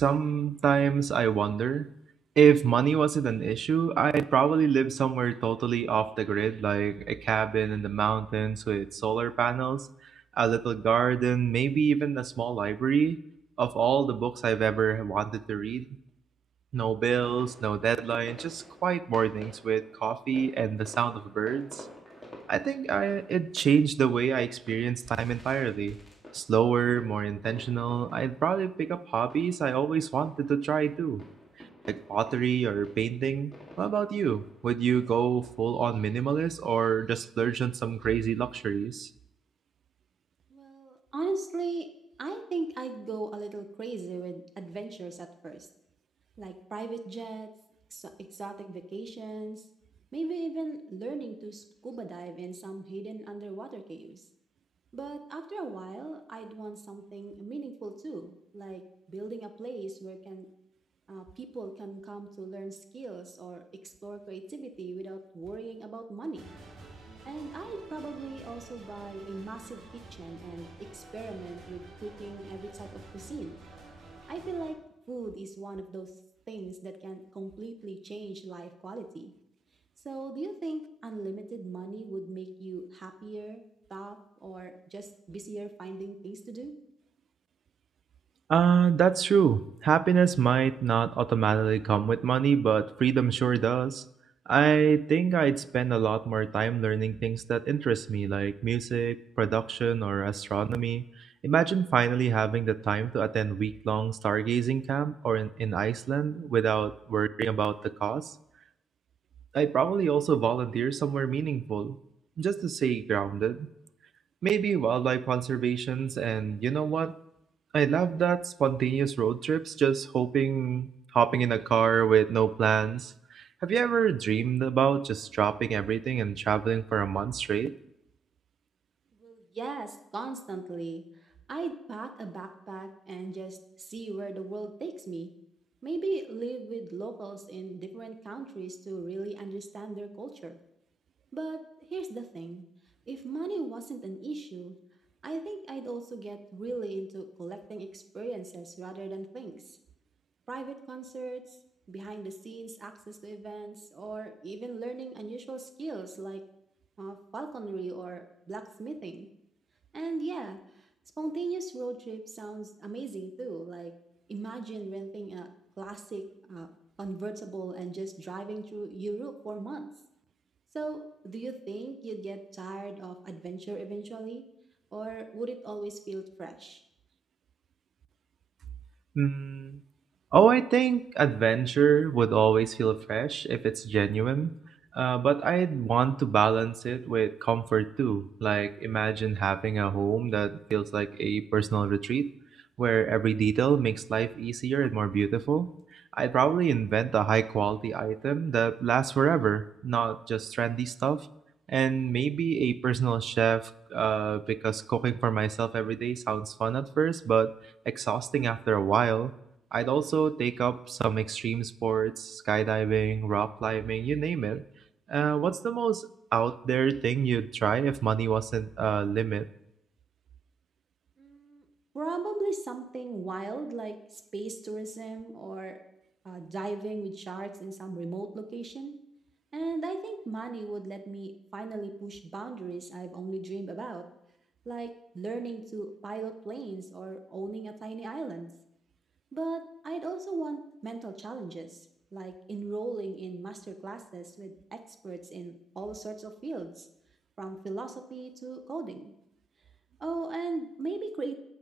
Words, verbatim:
Sometimes I wonder if money wasn't an issue, I'd probably live somewhere totally off the grid, like a cabin in the mountains with solar panels, a little garden, maybe even a small library of all the books I've ever wanted to read. No bills, no deadline, just quiet mornings with coffee and the sound of birds. I think I, it changed the way I experience time entirely. Slower, more intentional. I'd probably pick up hobbies I always wanted to try too, like pottery or painting. What about you? Would you go full on minimalist or just splurge on some crazy luxuries? Well, honestly, I think I'd go a little crazy with adventures at first, like private jets, ex- exotic vacations, maybe even learning to scuba dive in some hidden underwater caves. But after a while, I'd want something meaningful too, like building a place where can uh, people can come to learn skills or explore creativity without worrying about money. And I'd probably also buy a massive kitchen and experiment with cooking every type of cuisine. I feel like food is one of those things that can completely change life quality. So, do you think unlimited money would make you happier, tough, or just busier finding things to do? Uh, that's true. Happiness might not automatically come with money, but freedom sure does. I think I'd spend a lot more time learning things that interest me, like music, production, or astronomy. Imagine finally having the time to attend week long stargazing camp or in, in Iceland without worrying about the cost. I'd probably also volunteer somewhere meaningful, just to stay grounded. Maybe wildlife conservations, and you know what? I love that spontaneous road trips, just hoping, hopping in a car with no plans. Have you ever dreamed about just dropping everything and traveling for a month straight? Well, yes, constantly. I'd pack a backpack and just see where the world takes me. Maybe live with locals in different countries to really understand their culture. But here's the thing, if money wasn't an issue, I think I'd also get really into collecting experiences rather than things. Private concerts, behind the scenes access to events, or even learning unusual skills like uh, falconry or blacksmithing. And yeah, spontaneous road trip sounds amazing too. Like imagine renting a classic uh, convertible and just driving through Europe for months. So, do you think you'd get tired of adventure eventually, or would it always feel fresh? Hmm. Oh, I think adventure would always feel fresh if it's genuine. Uh, but I'd want to balance it with comfort too. Like, imagine having a home that feels like a personal retreat where every detail makes life easier and more beautiful. I'd probably invent a high quality item that lasts forever, not just trendy stuff. And maybe a personal chef, uh, because cooking for myself every day sounds fun at first, but exhausting after a while. I'd also take up some extreme sports, skydiving, rock climbing, you name it. Uh, what's the most out there thing you'd try if money wasn't a limit? Mm, Probably something wild like space tourism or uh, diving with sharks in some remote location. And I think money would let me finally push boundaries I've only dreamed about, like learning to pilot planes or owning a tiny island. But I'd also want mental challenges, like enrolling in master classes with experts in all sorts of fields, from philosophy to coding. Oh, and maybe create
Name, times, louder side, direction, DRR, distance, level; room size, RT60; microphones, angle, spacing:
voice 1, 0.0-1.9 2.4-9.9 10.4-13.2 13.6-15.9 16.7-21.9 22.5-26.0 26.3-31.2 31.9-33.5 33.8-39.1 88.5-94.0 94.5-101.1 101.4-108.3 109.5-112.0 112.4-113.7 114.4-117.1 117.7-127.7 179.2-179.8 180.3-184.5 184.9-192.3 192.8-201.3 201.7-207.5 207.9-209.3 209.7-214.6 215.1-219.5, right 8 dB, 60° right, 17 dB, 0.4 m, -26 dB
sound 1, 17.1-36.6, equal, 5° right, 2.3 m, -51 dB
voice 2, 40.5-41.9 42.2-45.7 46.4-47.5 47.9-49.6 50.1-54.2 54.9-58.8 59.1-60.5 61.1-66.5 67.2-69.8 70.2-70.7 70.9-73.6 74.3-74.8 75.1-76.1 76.5-79.3 80.0-86.7 129.2-131.0 131.5-135.3 135.8-140.6 141.3-141.6 141.9-142.6 143.1-144.7 145.2-149.8 150.5-151.4 151.9-156.4 157.0-159.3 159.9-160.6 161.2-163.9 164.3-165.5 165.8-166.7 167.0-169.9 170.7-174.4 174.9-176.8 221.2-221.7 221.9-225.8 226.2-228.9 229.5-234.1 234.7-238.5 239.3-241.8 242.1-246.9 247.4-249.1 250.0-251.3, right 3 dB, 35° right, 8 dB, 0.8 m, -38 dB
sound 2, 66.3-74.7, right 2 dB, 80° right, 2.1 m, -49 dB
14.0 x 5.9 x 4.9 m, 0.83 s
cardioid pair, 145°, 0 cm